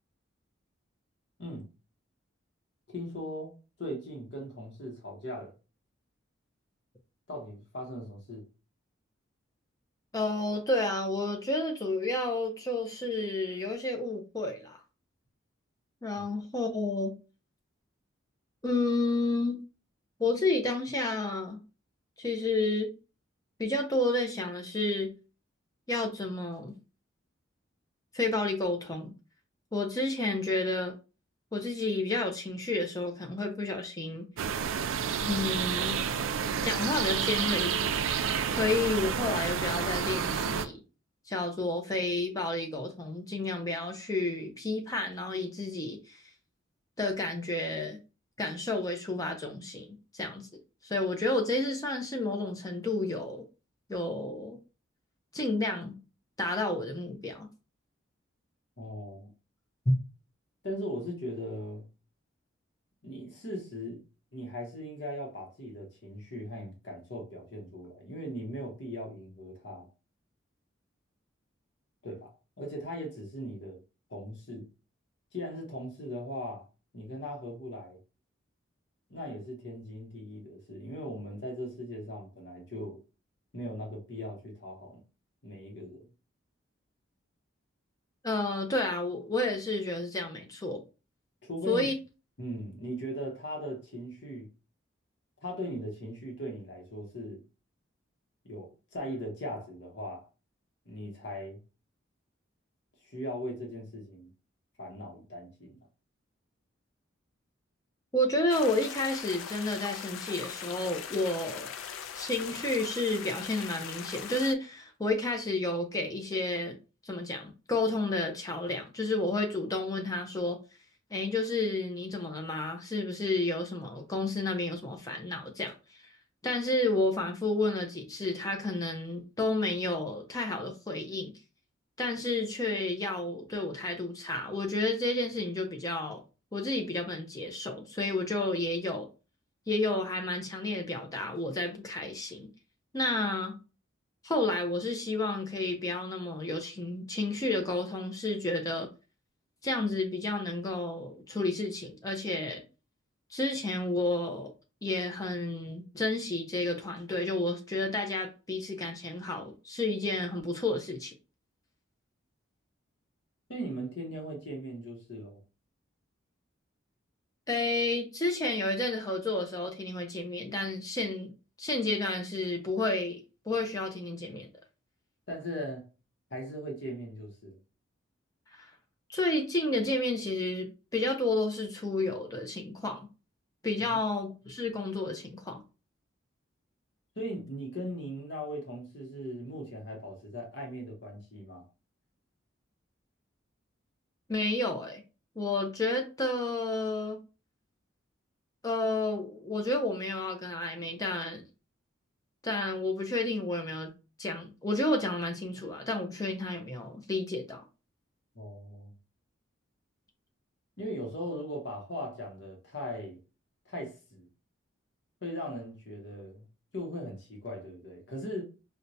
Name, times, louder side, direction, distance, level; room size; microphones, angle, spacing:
voice 1, 2.9-3.5 3.8-5.5 7.3-8.4 58.8-59.3 60.6-61.9 63.0-64.0 64.3-69.9 72.0-72.3 72.6-73.8 74.1-74.7 75.3-76.6 76.9-78.0 79.1-83.0 83.5-85.0 85.4-86.0 91.4-91.9 92.4-94.5 95.4-97.4 98.4-100.3 100.9-101.6 103.0-104.3 104.8-105.8 163.5-165.4 175.3-175.9 176.3-177.6 183.8-184.0 187.2-191.6 208.3-208.9 210.8-213.2 213.7-214.3 215.2-216.5 216.7-218.4, equal, 60° left, 0.8 m, -39 dB
voice 2, 10.1-14.8 16.0-17.2 18.6-19.6 20.2-21.6 22.2-23.0 23.6-25.1 25.9-26.8 28.1-29.1 29.7-30.9 31.5-34.3 35.2-36.0 36.6-37.9 38.5-40.8 41.3-46.2 47.0-48.0 48.4-49.9 50.1-50.5 50.8-53.4 53.9-54.6 55.3-56.0 56.4-57.5 59.9-60.0 88.2-90.8 91.7-91.9 108.1-111.7 112.1-116.7 117.0-120.6 121.1-125.8 126.4-131.3 132.0-136.2 136.5-139.1 139.7-142.5 142.9-143.6 144.2-148.9 149.6-152.6 153.3-154.5 154.8-161.1 167.5-171.3 171.6-173.2 173.5-174.5 178.6-178.7 179.1-183.1 183.6-185.6 194.3-195.0 195.4-197.2 198.6-201.4 202.4-203.9 204.2-207.7, left 2 dB, 15° left, 0.5 m, -31 dB
sound 1, 34.4-40.7, right 7 dB, 85° right, 0.3 m, -30 dB
sound 2, 108.5-114.5, left 8 dB, 90° left, 0.4 m, -41 dB
4.3 x 2.1 x 2.6 m
head